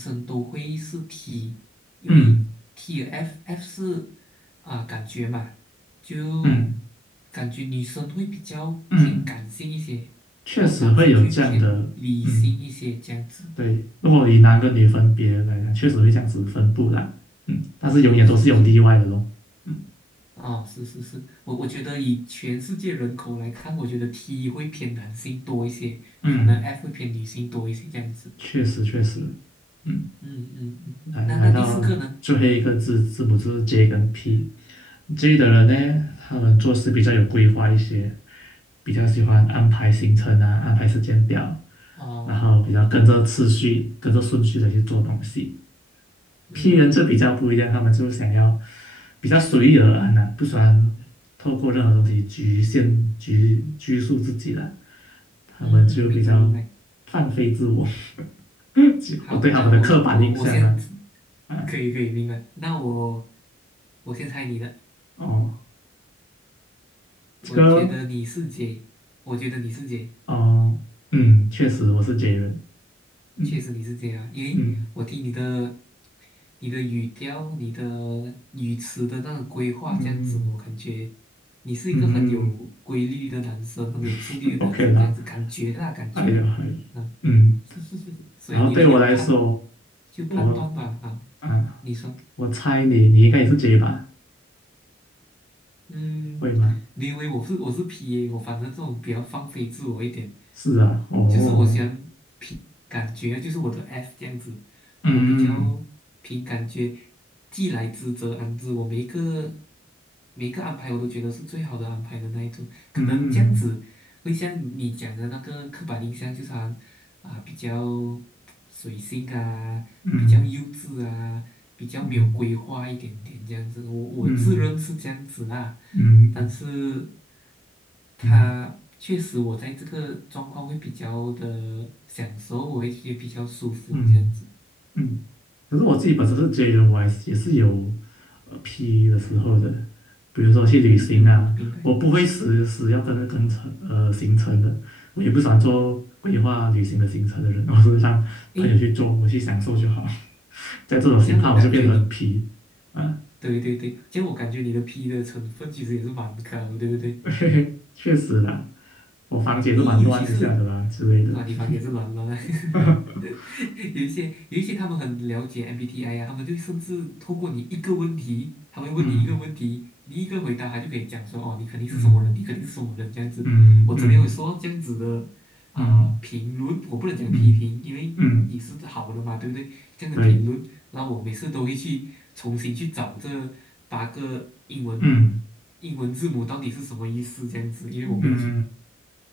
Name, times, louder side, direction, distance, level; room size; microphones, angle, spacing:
voice 1, 0.0-1.6 2.0-2.4 2.8-4.1 4.6-5.5 6.0-6.6 7.3-10.1 10.6-13.5 14.4-14.7 18.1-18.5 20.4-28.3 30.2-31.0 31.2-32.1 42.0-42.8 43.1-43.5 46.5-47.0 55.6-56.6 59.3-60.8 61.7-63.2 64.0-64.7 67.4-68.8 69.3-70.1 73.4-74.6 74.9-75.8 76.6-81.1 81.6-86.4 86.9-87.1 87.7-88.1 88.4-89.3 90.1-91.5 91.8-92.1 95.9-96.5 97.0-100.3 101.3-102.1 102.4-102.5 102.9-105.8 106.2-107.1 107.5-109.5 110.4-118.2 118.7-119.9 120.3-121.4 121.8-126.0 126.3-127.1 128.2-128.7 129.0-134.3 140.8-141.9 148.5-148.7 151.2-152.0 153.4-157.2 159.8-160.6 161.3-162.9 163.2-173.5 173.9-178.2 178.5-180.6 180.9-185.1 185.8-188.6, equal, 5° left, 1.2 m, -29 dB
voice 2, 2.1-2.4 6.4-6.7 8.9-9.3 10.5-11.9 12.2-12.5 13.6-17.1 17.5-19.3 19.6-19.8 26.2-26.6 28.4-29.3 29.8-30.1 31.1-31.9 32.2-38.5 38.9-41.6 42.2-45.5 46.5-51.0 51.4-54.7 55.0-55.2 55.5-56.6 57.1-58.3 58.7-60.7 61.5-61.7 65.2-65.6 67.5-68.0 70.3-70.8 71.1-72.6 73.4-73.6 74.5-74.8 79.9-80.5 81.9-82.5 84.0-85.1 86.1-86.8 87.2-87.6 88.5-89.6 90.3-90.6 91.4-91.8 92.4-94.0 96.4-96.7 100.6-101.8 105.0-105.7 112.9-113.6 120.0-120.5 122.0-122.3 124.2-124.5 125.9-126.5 128.2-128.4 133.9-134.3 134.9-135.2 135.7-138.0 138.5-139.9 140.3-141.5 141.8-150.3 150.5-152.4 152.9-153.2 157.2-158.6 159.3-161.8 162.7-163.0 163.4-163.6 169.0-169.3 171.9-172.3 173.4-174.3 175.8-176.2 177.3-177.6 178.2-178.5 180.2-180.4 185.0-185.4 188.0-188.6, equal, 85° left, 1.1 m, -17 dB
3.4 x 2.9 x 3.1 m
head